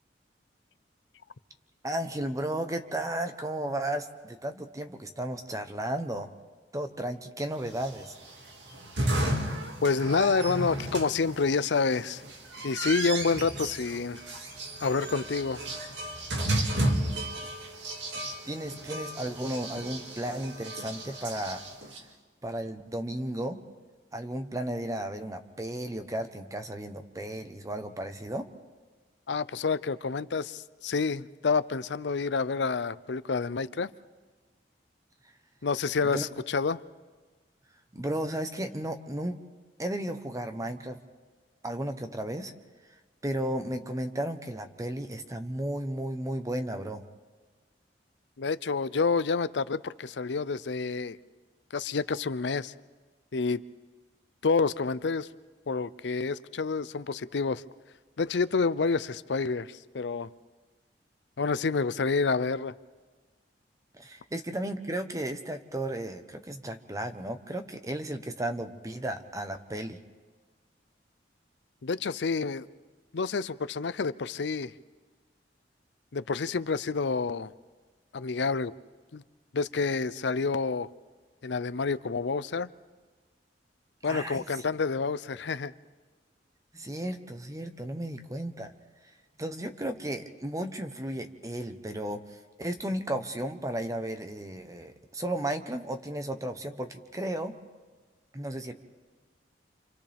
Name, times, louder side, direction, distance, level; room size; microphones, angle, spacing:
voice 1, 1.8-6.3 6.7-8.1 18.4-21.6 22.4-23.6 24.1-28.5 36.1-36.3 37.9-39.4 39.8-41.0 41.6-42.5 43.2-47.0 63.9-70.0 84.0-84.6 86.7-88.7 89.4-97.5 98.3-98.7, right 1 dB, 20° right, 0.9 m, -34 dB
sound 1, 7.7-22.0, right 1 dB, 90° right, 2.2 m, -33 dB
voice 2, 9.8-12.2 12.6-14.2 14.8-15.6 29.3-33.9 35.6-36.8 48.4-51.2 51.7-52.7 53.3-53.6 54.4-55.3 55.7-57.6 58.2-60.3 61.4-62.7 71.8-72.7 73.1-74.7 76.1-77.5 78.1-78.7 79.1-79.2 79.5-80.9 81.4-82.7 84.0-85.7, left 4 dB, 75° left, 0.6 m, -28 dB
29.5 x 26.5 x 3.5 m
head